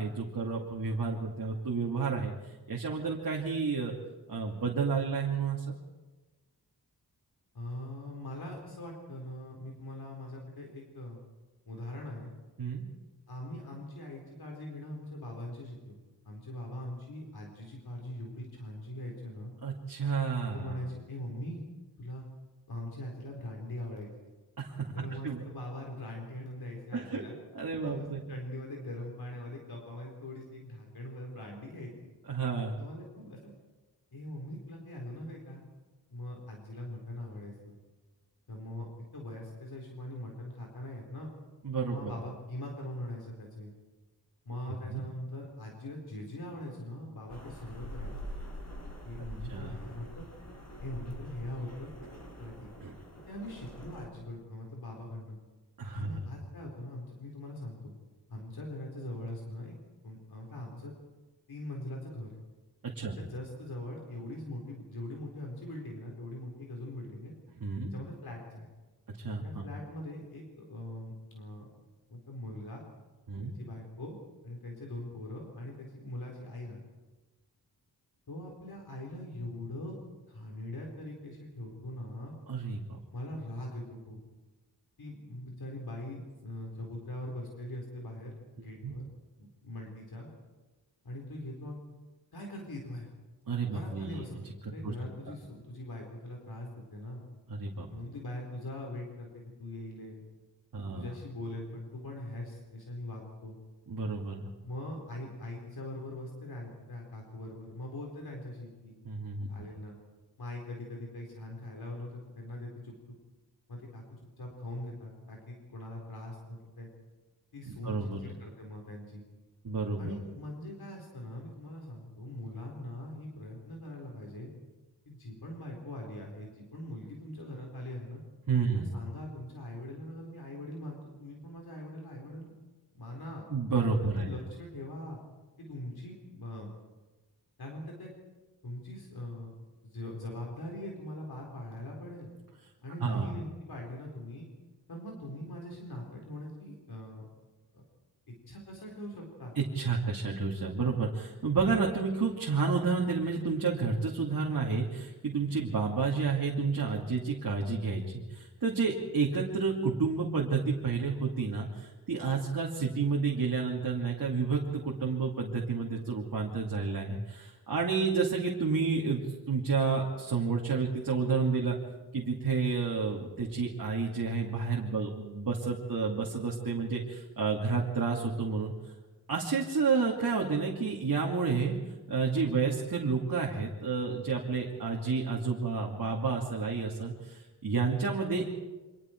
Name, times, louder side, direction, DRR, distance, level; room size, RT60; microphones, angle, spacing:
voice 1, 0.0-2.3 2.7-3.9 4.3-5.8 12.6-12.9 19.6-20.8 24.6-24.9 25.2-25.5 26.9-27.2 27.5-28.3 32.3-32.8 41.6-42.1 44.9-45.0 49.5-49.7 52.8-52.9 55.8-56.1 63.0-63.2 67.6-67.9 69.2-69.7 73.3-73.6 82.5-82.8 88.8-89.0 93.5-94.3 94.8-94.9 97.5-97.9 100.7-101.1 103.9-104.4 109.0-109.5 117.8-118.2 119.6-120.1 128.5-128.9 133.5-134.3 143.0-143.3 149.6-171.8 172.1-178.7 179.3-181.7 182.1-188.4, right 5 dB, 55° right, -2 dB, 2.6 m, -30 dB
voice 2, 7.5-11.2 11.7-12.3 13.3-16.0 16.2-19.5 20.5-21.6 22.0-22.3 22.7-24.1 24.9-27.4 27.8-32.1 32.8-33.5 34.1-35.7 36.1-37.8 38.5-41.3 41.9-43.7 44.4-48.3 49.0-50.3 50.8-51.9 52.4-52.7 53.3-55.4 55.9-57.9 58.3-59.7 60.0-60.9 61.5-62.3 63.1-67.3 67.9-68.7 69.4-71.7 72.1-72.8 73.4-74.2 74.4-76.8 78.3-82.3 83.1-84.2 85.0-89.0 89.4-90.3 91.0-91.8 92.3-93.1 93.7-94.4 94.7-97.2 97.9-100.2 100.9-103.6 104.6-109.0 109.5-110.0 110.4-112.9 113.7-116.9 117.5-119.2 120.0-124.5 125.1-128.2 128.6-132.5 132.9-133.4 134.0-135.2 135.6-136.7 137.6-138.1 138.6-139.5 139.8-142.3 142.8-144.5 144.9-147.3 147.7-147.8 148.3-149.5, left 1 dB, 65° left, 0 dB, 4.5 m, -42 dB
sound 1, 47.3-54.1, equal, 40° left, 5.6 m, -44 dB
29.5 x 25.5 x 4.6 m, 1.2 s
wide cardioid pair, 125°, 40 cm